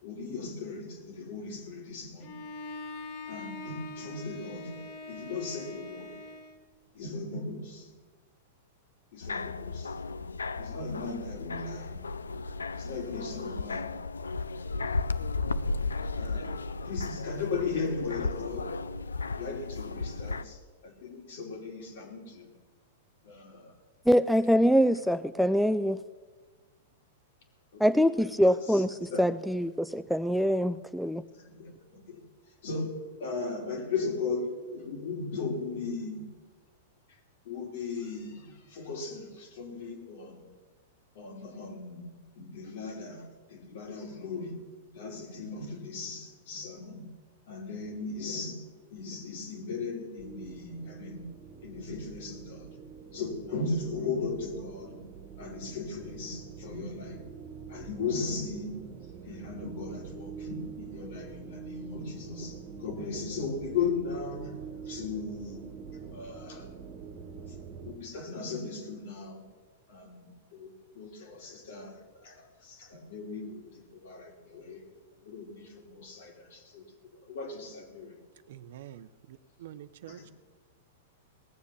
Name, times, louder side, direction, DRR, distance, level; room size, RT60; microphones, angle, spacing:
voice 1, 0.0-2.4 3.3-4.8 5.1-6.1 6.9-7.9 9.1-10.0 10.6-12.0 12.7-13.9 16.0-18.7 19.3-22.5 23.2-23.7 27.7-27.8 28.5-29.2 31.3-32.2 32.6-36.3 37.1-37.2 37.4-40.4 41.1-44.6 44.9-47.1 47.5-51.3 51.6-52.8 53.1-55.0 55.4-57.2 57.7-58.7 59.2-64.6 64.8-65.6 65.9-66.7 67.5-67.6 67.8-69.4 69.9-74.9 75.2-76.9 77.1-78.2 80.1-80.3, left 4 dB, 65° left, 3 dB, 2.7 m, -37 dB
Bowed string instrument, 2.2-6.6, left 2 dB, 45° left, 1.3 m, -43 dB
sound 1, 9.2-20.4, left 3 dB, 90° left, 0.4 m, -34 dB
voice 2, 24.1-26.0 27.8-31.2, equal, ahead, 13 dB, 0.3 m, -24 dB
sound 2, 50.2-68.0, right 6 dB, 35° right, 1.4 m, -45 dB
voice 3, 78.5-80.3, right 11 dB, 65° right, 15 dB, 0.6 m, -47 dB
18.0 x 7.3 x 7.0 m, 1.3 s
hypercardioid pair, 110°, 0 cm